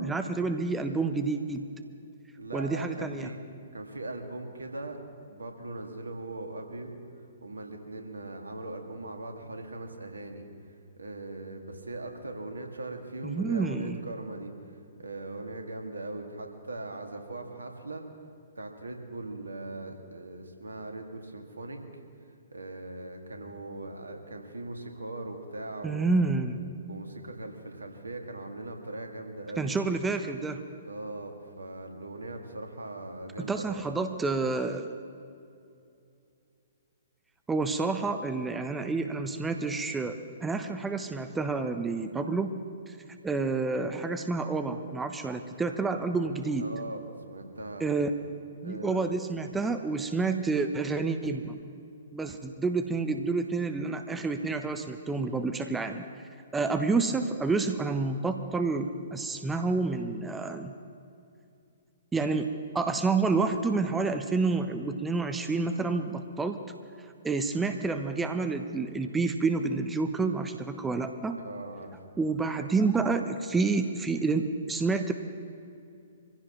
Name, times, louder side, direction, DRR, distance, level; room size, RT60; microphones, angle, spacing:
voice 1, 0.0-1.7 2.5-3.3 13.2-14.0 25.8-26.6 29.6-30.6 33.4-34.9 37.5-42.6 42.9-43.0 43.2-46.7 47.8-48.1 48.6-51.6 52.1-56.0 56.5-60.7 62.1-66.6 67.2-71.4 72.2-75.1, right 3 dB, 10° right, 7 dB, 0.7 m, -29 dB
voice 2, 2.4-3.4 3.7-5.0 5.3-6.9 7.4-10.4 11.0-14.5 15.0-18.0 18.6-22.0 22.5-26.3 26.9-29.7 30.9-33.8 46.6-47.9 48.6-49.2 71.4-72.0, right 2 dB, 80° right, 3 dB, 1.9 m, -40 dB
25.0 x 15.5 x 3.0 m, 2.5 s
figure-of-eight pair, 120°, 0 cm